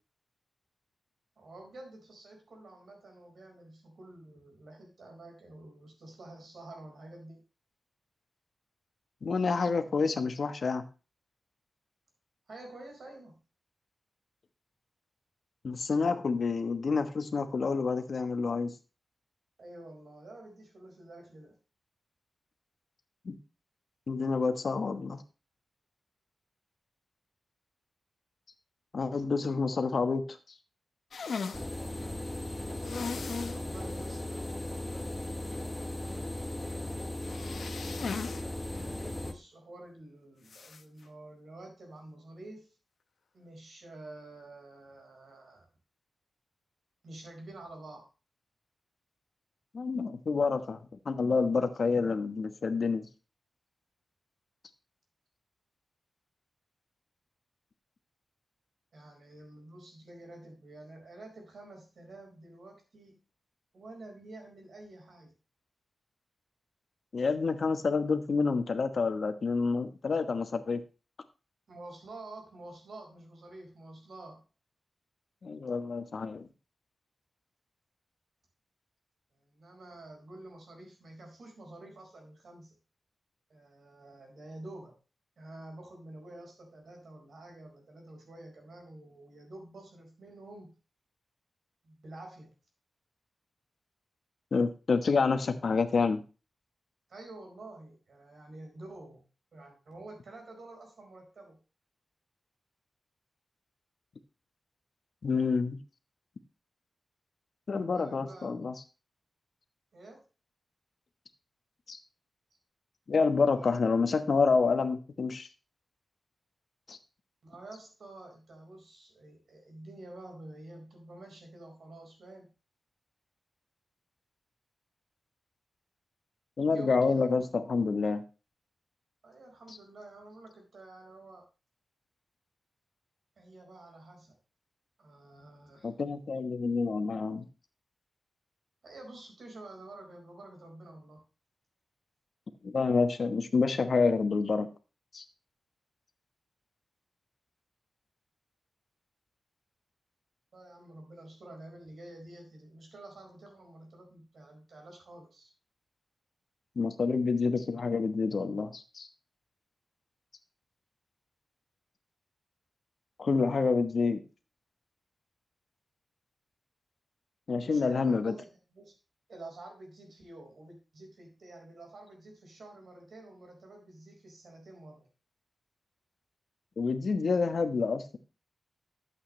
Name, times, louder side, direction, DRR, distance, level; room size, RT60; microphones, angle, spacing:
voice 1, 1.4-7.4 12.5-13.4 19.6-21.5 33.5-34.5 38.7-42.7 43.3-45.7 47.0-48.1 58.9-63.2 63.7-65.3 71.7-74.4 79.3-82.8 83.5-84.9 85.4-90.7 91.8-92.5 97.1-99.2 99.5-101.6 107.7-108.7 109.9-110.2 113.5-114.3 117.4-122.5 126.7-127.5 129.2-131.5 133.4-134.4 135.0-135.9 138.8-141.2 150.5-155.5 167.6-168.9 169.3-175.1, right 2 dB, 70° right, 2 dB, 4.6 m, -49 dB
voice 2, 9.2-10.8 15.6-18.7 23.2-23.4 24.1-25.2 28.9-30.2 49.7-50.8 51.0-53.1 67.1-70.8 75.4-76.5 94.5-96.2 105.2-105.8 107.7-108.7 111.9-112.0 113.1-115.5 116.9-117.0 126.6-128.2 135.8-137.4 142.6-144.7 145.1-145.2 156.8-159.1 163.2-164.2 167.5-168.3 176.8-178.2, left 4 dB, 60° left, 8 dB, 1.1 m, -28 dB
sound 1, 31.1-31.6 32.8-33.6 34.0-34.1 34.5-34.6 37.2-38.4 38.7-38.8 40.5-40.8, left 5 dB, 75° left, 0.8 m, -37 dB
sound 2, 31.5-39.3, left 1 dB, 10° left, 1.2 m, -37 dB
12.0 x 8.2 x 3.2 m, 0.32 s
wide cardioid pair, 150°, 0 cm